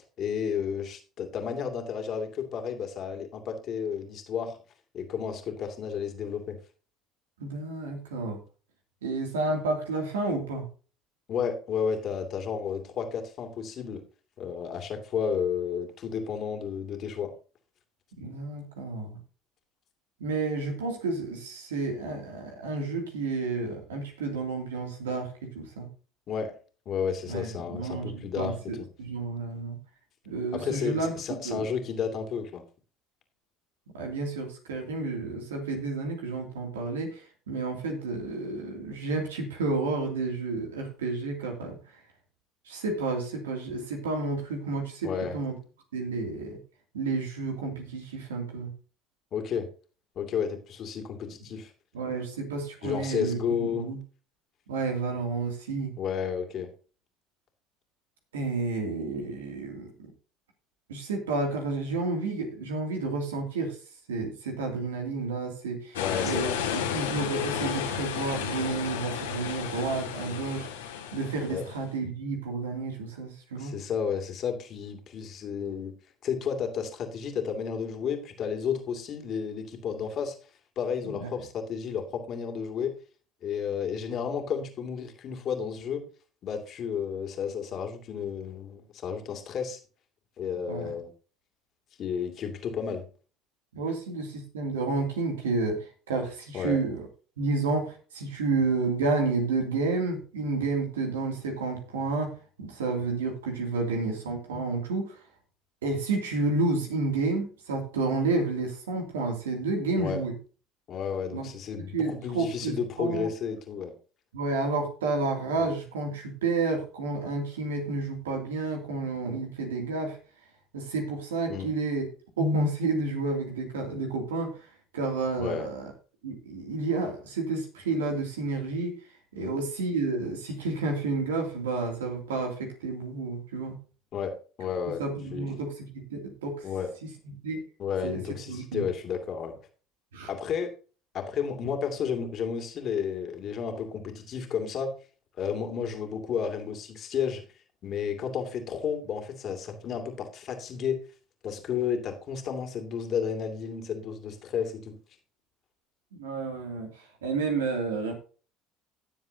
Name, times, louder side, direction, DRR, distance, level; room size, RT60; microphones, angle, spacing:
voice 1, 0.2-4.6 4.9-6.6 11.3-14.0 14.4-17.3 26.3-26.5 26.9-28.9 30.5-32.6 45.0-45.4 49.3-49.7 50.2-51.7 52.8-53.9 56.0-56.7 65.9-66.6 70.2-70.4 71.4-71.7 73.6-75.9 76.2-80.3 80.8-82.9 83.4-86.1 86.4-89.8 90.4-91.1 92.0-93.0 96.5-96.8 110.0-110.2 110.9-113.9 115.6-115.7 121.5-121.7 125.4-125.7 129.4-129.5 134.1-134.3 134.6-135.0 135.3-135.5 136.6-136.9 137.8-139.6 140.3-140.7 141.1-144.9 145.4-147.4 147.8-151.0 151.4-155.0, left 7 dB, 50° left, 4 dB, 2.5 m, -32 dB
voice 2, 7.4-8.4 9.0-10.6 18.2-19.2 20.2-25.9 27.3-29.8 30.3-31.2 31.4-31.7 33.9-37.2 37.5-41.8 42.7-45.5 45.9-46.6 46.9-48.7 51.9-54.0 54.7-55.9 58.3-60.1 60.9-63.8 64.1-70.7 71.1-73.7 81.0-81.3 90.7-91.0 93.7-97.1 97.4-105.2 105.8-110.4 111.3-111.5 111.9-113.3 114.3-120.2 120.7-122.1 122.4-124.6 124.9-125.9 126.2-129.0 129.3-133.8 134.9-136.6 137.0-137.1 137.4-137.6 138.0-138.2 138.5-138.9 140.1-140.3 156.1-156.9 157.2-158.1, right 3 dB, 85° right, 3 dB, 2.6 m, -30 dB
sound 1, 65.9-71.9, left 8 dB, 85° left, 1.9 m, -33 dB
17.0 x 7.3 x 2.8 m, 0.38 s
hypercardioid pair, 65°, 0 cm